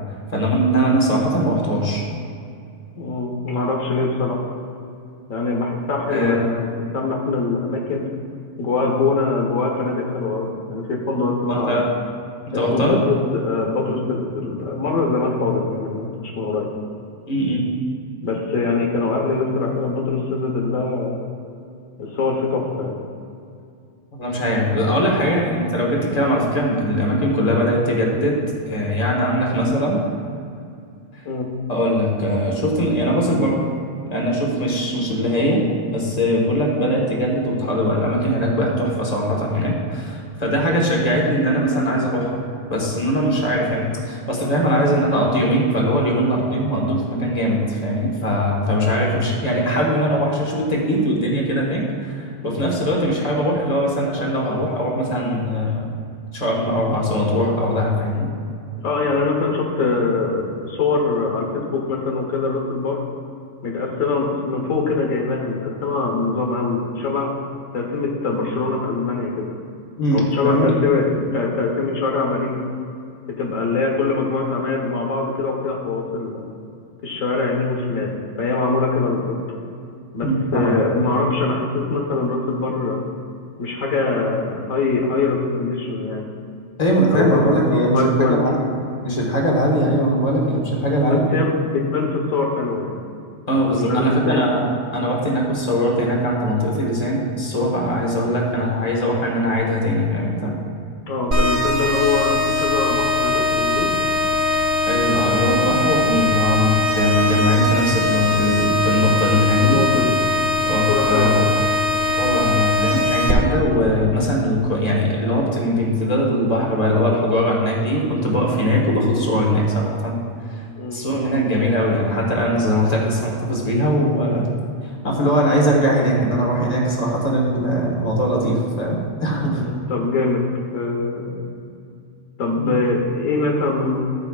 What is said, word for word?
فلو انا انا صراحه ما رحتهاش. مم، ما اعرفش ليه بصراحة. يعني بحسها حلوة، يعني آه، بحسها من احلى الاماكن. جواها جونة، جواها فنادق حلوة أوي. يعني في فندق اسمها انت انت اسمه رحتها؟ باتروس آه، باتروس ال- مرة زمان خالص، يعني ما رحتش من قريب. م-م. بس يعني كانوا اهلي لسه رايحين الباتروس سيتادل ده. الصور فيه تحفة يعني. والله مش عارف اقول لك حاجه. انت لو جيت تتكلم على فكره الاماكن كلها بدات تجدد. آه، يعني عندك مثلا، مم. اقول لك آه، شفت يعني راس البر. يعني اشوف مش مش اللي هي بس، آه، بقول لك بدات تجدد وتحضر الاماكن هناك بقت تحفه صراحه يعني. فده حاجه شجعتني ان انا مثلا عايز اروحها. بس ان انا مش عارف يعني. اصل فاهم انا عايز ان انا اقضي يومين، فاللي هو اليومين اللي هقضيهم هقضيهم في مكان جامد فاهمني. ف... فمش عارف مش يعني حابب ان انا اروح عشان اشوف التجديد والدنيا كده هناك. وفي نفس الوقت مش حابب اروح اللي هو مثلا عشان لو هروح اروح مثلا آه، شرم او مرسى مطروح او دهب فاهمني. اه يعني انا مثلا شفت آه، صور على الفيسبوك مثلا وكده، راس البر متقسمة من فوق كده، جايباها متقسمة بنظام قوي شبه تقسيمة برشلونة في أسبانيا كده، امم أو شبه فاهمني. تقسيمة ت- تقسيمة شوارع باريس. بتبقى اللي هي كل مجموعة عماير مع بعض كده، وفيها فواصل في الشوارع يمين وشمال، فهي معمولة كده بالظبط. بس فاهمك. آه، معرفش، أنا حاسس مثلا راس البر مش حاجة هاي هاي ريكومنديشن يعني، ايوه ما انا فاهم، انا بقول لك أو هي مش هاي الحاجه كواليتي. العاليه. مش الحاجه العاليه، ايوه انا بقول لك هي مش الحاجه بس العاليه. هي بتبان في الصور حلوة يعني. اه بالظبط. انا ف... المشاهد. انا انا رحت هناك وصورت هناك عند منطقه اللسان. الصور عايز اقول لك انا عايز اروح ان انا اعيدها تاني فاهم انت. اه ده اللسان ده اللي هو فيه كذا بحر هناك والنيل. اه اللي هو بحر واتنين وهم متجم- متجمعين في نفس النقطة في النقطة دي في فاهمني. النقطة دي اه صورة ف حلوة أوي. اه الدنيا هناك جامدة. ومثلا الك- يعني اللي هو بت- بامتداد البحر بقى اللي هو الحجارة هناك دي كنت بقف هناك وباخد صور هناك صراحة. مم. الصور هناك جميلة أوي يعني، حتى الآن زي ما قلت لك لسه محتفظ بيها. وعارف اللي هو أنا عايز أرجع هناك إن أنا أروح هناك صراحة. الموضوع لطيف فاهم. مم. طب جامد. آه، طب آه، ايه مثلا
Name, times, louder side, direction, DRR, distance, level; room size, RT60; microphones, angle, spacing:
voice 1, 0.3-2.0 6.1-6.5 11.5-11.9 12.5-13.0 17.3-17.7 24.1-28.4 28.6-30.0 31.7-33.6 34.1-42.4 42.7-55.8 56.3-58.3 70.0-70.8 80.2-80.7 86.8-88.7 89.0-91.3 93.5-94.6 94.9-100.5 104.8-109.8 110.7-111.5 112.2-120.2 120.5-120.6 120.9-124.5 125.0-129.6 132.6-132.7, equal, 30° left, -2 dB, 1.6 m, -20 dB
voice 2, 3.0-4.4 5.3-6.7 6.9-8.0 8.6-11.8 12.5-16.7 18.2-21.2 22.0-23.0 31.2-31.5 58.8-63.0 63.6-67.3 67.7-69.5 70.1-72.6 73.3-76.4 77.0-79.4 80.1-83.0 83.6-86.2 87.1-88.4 91.0-92.9 93.7-94.4 101.1-103.9 109.6-110.1 110.9-111.5 120.8-121.0 129.5-130.4 130.7-131.5 132.4-134.0, left 3 dB, 90° left, 0 dB, 1.6 m, -23 dB
sound 1, 101.3-113.3, left 2 dB, 45° right, 1.2 m, -21 dB
13.0 x 9.5 x 2.4 m, 2.4 s
omnidirectional pair, 1.3 m